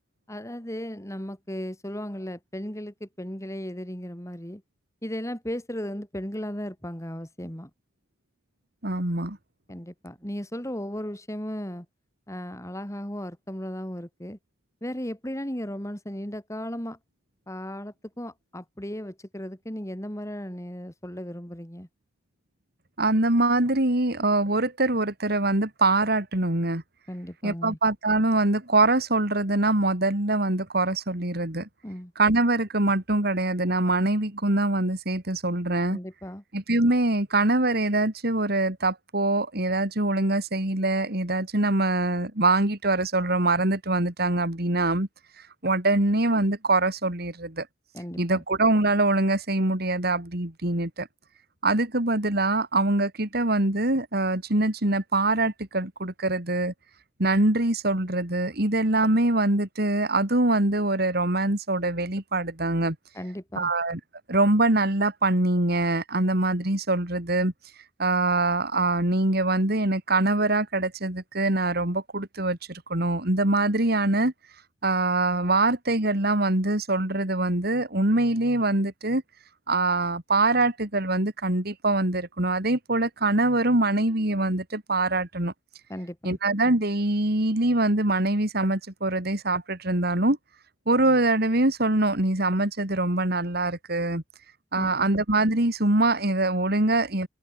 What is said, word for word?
அதாவது நமக்கு சொல்லுவாங்கல்ல, பெண்களுக்கு பெண்களே எதிரிங்கிற மாரி, இதெல்லாம் பேசுறது வந்து பெண்களா தான் இருப்பாங்க அவசியமா. ஆமா. கண்டிப்பா. நீங்க சொல்ற ஒவ்வொரு விஷயமும் அ அழகாகவும், அர்த்தமுள்ளதாவும் இருக்கு. வேற எப்படிலாம் நீங்க ரொமான்ஸ நீண்ட காலமா, காலத்துக்கும் அப்படியே வச்சுக்கிறதுக்கு நீங்க எந்த மாரியான நீ சொல்ல விரும்புறீங்க? அந்த மாதிரி அ ஒருத்தர் ஒருத்தர வந்து பாராட்டணுங்க. எப்ப கண்டிப்பாங்க. பார்த்தாலும் வந்து கொற சொல்றதுன்னா, முதல்ல வந்து கொற சொல்லிறது. ம். கணவருக்கு மட்டும் கிடையாது. நான் மனைவிக்கும் தான் வந்து சேர்த்து சொல்றேன். கண்டிப்பா. எப்பயுமே கணவர் ஏதாச்சும் ஒரு தப்போ, ஏதாச்சும் ஒழுங்கா செய்யல, ஏதாச்சும் நம்ம வாங்கிட்டு வர சொல்றோம், மறந்துட்டு வந்துட்டாங்க அப்டின்னா, உடனே வந்து கொற சொல்லிர்றது. இத கண்டிப்பா. கூட உங்களால ஒழுங்கா செய்ய முடியாதா? அப்டி இப்டின்னுட்டு. அதுக்கு பதிலா அவங்க கிட்ட வந்து அ சின்ன சின்ன பாராட்டுக்கள் குடுக்கறது, நன்றி சொல்றது, இதெல்லாமே வந்துட்டு அதுவும் வந்து ஒரு ரொமான்ஸோட வெளிப்பாடு தாங்க. கண்டிப்பா. ஆ ரொம்ப நல்லா பண்ணீங்க. அந்த மாதிரி சொல்றது. ஆ ஆ நீங்க வந்து எனக்கு கணவரா கிடைச்சதுக்கு நான் ரொம்ப குடுத்து வச்சிருக்கணும். இந்த மாதிரியான ஆ வார்த்தைகள்லாம் வந்து சொல்றது வந்து உண்மையிலேயே வந்துட்டு ஆ பாராட்டுகள் வந்து கண்டிப்பா வந்து இருக்கணும். அதேபோல கணவரும் மனைவிய வந்துட்டு பாராட்டணும். கண்டிப்பா. என்னதான் டெய்லி வந்து மனைவி சமைச்சு போறதே சாப்பிட்டுட்டு இருந்தாலும், ஒரு ஒரு தடவையும் சொல்லணும். "நீ சமைச்சது ரொம்ப நல்லா இருக்கு." அ அந்த கண்டிப்பா. மாதிரி சும்மா இத ஒழுங்கா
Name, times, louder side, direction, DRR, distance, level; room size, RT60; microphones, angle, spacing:
voice 1, 0.3-4.6 5.0-7.7 9.7-11.9 12.3-14.4 14.8-17.0 17.5-21.9 27.1-27.8 31.8-32.1 35.9-36.4 47.9-48.4 63.1-63.7 85.9-86.4 94.8-95.1, equal, 15° left, 4.3 m, -36 dB
voice 2, 8.8-9.4 23.0-26.8 27.4-31.7 32.2-36.0 36.5-45.1 45.6-47.7 48.2-51.1 51.6-56.7 57.2-63.0 63.6-64.0 64.3-67.5 68.0-74.3 74.8-79.2 79.7-85.5 86.2-90.4 90.9-94.2 94.7-97.3, right 2 dB, 60° right, 3.4 m, -24 dB
open air
head